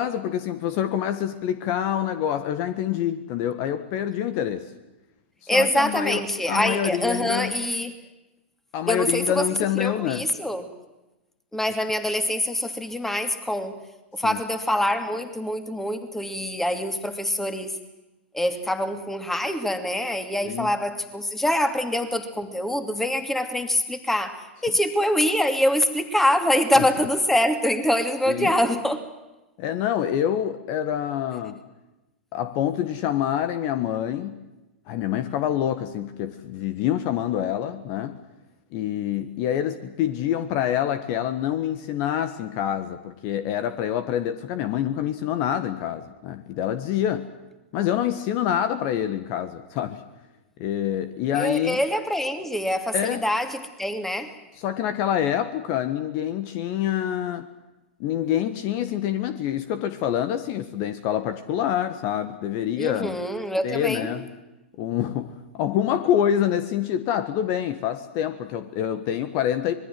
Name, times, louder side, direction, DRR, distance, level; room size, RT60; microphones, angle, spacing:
voice 1, 0.0-4.7 5.4-6.2 6.5-7.5 8.7-10.3 14.2-14.4 20.4-20.7 26.7-26.9 28.3-28.5 29.6-31.6 32.3-34.4 34.9-38.2 38.7-47.3 47.7-50.0 50.6-51.8 52.9-53.3 54.6-57.5 58.0-63.2 63.6-64.3 64.8-69.7, left 10 dB, 40° left, 11 dB, 1.6 m, -26 dB
voice 2, 5.5-7.9 8.9-9.5 9.8-10.7 11.5-13.8 14.1-17.8 18.3-29.1 51.3-54.3 62.8-64.1, left 1 dB, 5° left, 8 dB, 2.7 m, -25 dB
26.0 x 22.0 x 7.8 m, 1.0 s
figure-of-eight pair, 100°, 6 cm